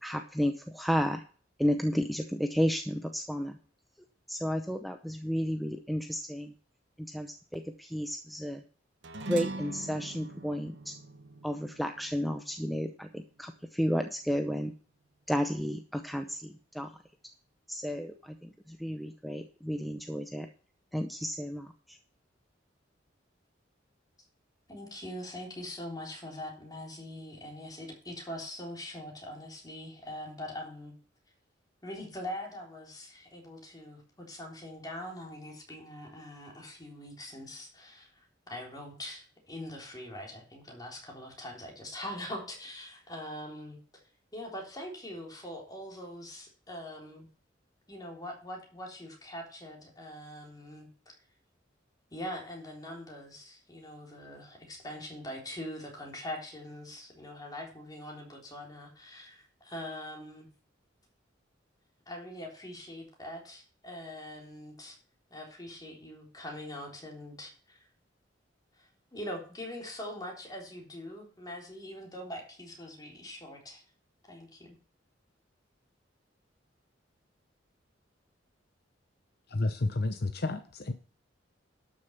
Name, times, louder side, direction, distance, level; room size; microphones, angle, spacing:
voice 1, 0.0-1.2 1.6-3.6 4.3-6.5 7.0-8.6 9.2-10.9 11.4-14.7 15.3-16.9 17.7-20.5 20.9-22.0, equal, ahead, 0.7 m, -32 dB
sound 1, 9.0-13.7, right 2 dB, 70° right, 1.0 m, -42 dB
voice 2, 24.7-31.0 31.8-43.8 44.3-47.3 47.9-51.2 52.1-60.5 62.1-65.0 65.3-67.9 69.1-73.8 74.3-74.7, left 1 dB, 20° left, 3.6 m, -43 dB
voice 3, 79.5-80.9, left 2 dB, 55° left, 0.9 m, -31 dB
12.0 x 6.6 x 5.9 m
head